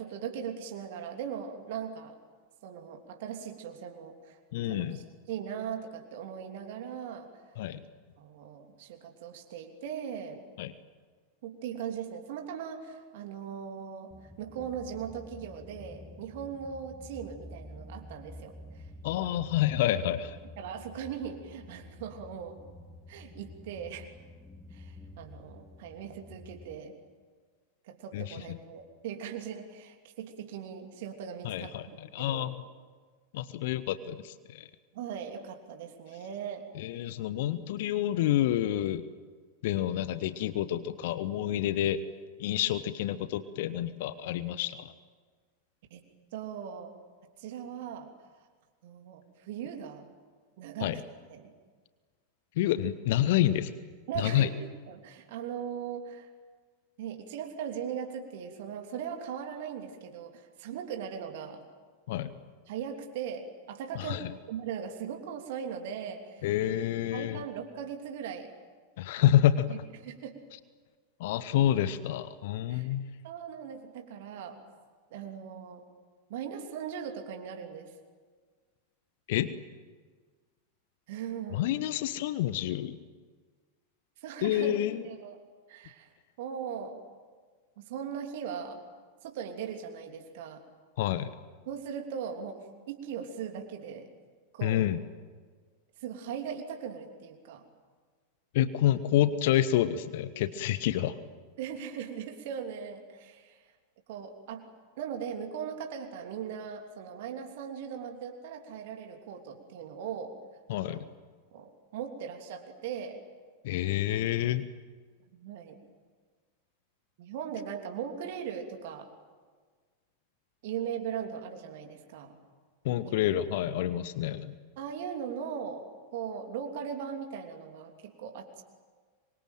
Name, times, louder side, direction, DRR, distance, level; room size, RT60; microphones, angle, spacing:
voice 1, 0.0-2.2 2.6-4.4 4.7-7.3 8.2-10.4 11.4-18.8 19.2-19.4 20.6-22.6 23.1-24.1 24.7-26.9 27.8-32.5 34.9-36.7 45.9-46.0 46.3-46.9 47.4-48.1 48.8-50.1 50.6-51.0 51.3-51.5 52.6-52.9 54.1-56.3 57.0-61.6 62.7-66.5 67.1-68.5 69.2-69.3 69.7-70.3 72.7-72.9 73.2-74.6 75.1-75.8 76.3-77.9 81.1-81.6 84.2-85.4 85.7-86.1 86.4-87.0 87.8-88.8 89.2-90.6 91.6-94.1 94.5-94.8 96.0-97.6 101.6-103.7 104.1-104.6 105.0-110.4 110.9-111.0 111.5-113.2 115.3-115.8 117.2-119.1 120.6-122.3 123.0-123.2 124.8-125.9 126.1-128.6, right 8 dB, 55° right, 4 dB, 3.1 m, -39 dB
voice 2, 4.5-5.0 7.6-7.8 10.6-10.7 19.0-20.4 28.1-28.6 31.4-32.5 33.3-34.7 36.7-39.0 39.6-42.0 42.4-44.9 50.8-51.0 52.6-53.7 54.2-54.5 62.1-62.3 63.9-64.3 66.4-67.4 69.0-69.8 71.2-73.1 79.3-79.5 81.5-83.0 84.4-85.0 91.0-91.3 94.6-95.0 98.5-101.2 110.7-111.0 113.6-114.7 122.8-124.5, left 12 dB, 50° left, 14 dB, 1.1 m, -28 dB
sound 1, 14.1-26.8, left 1 dB, 5° left, 1.9 m, -49 dB
26.5 x 24.0 x 9.1 m, 1.5 s
figure-of-eight pair, 90°, 0 cm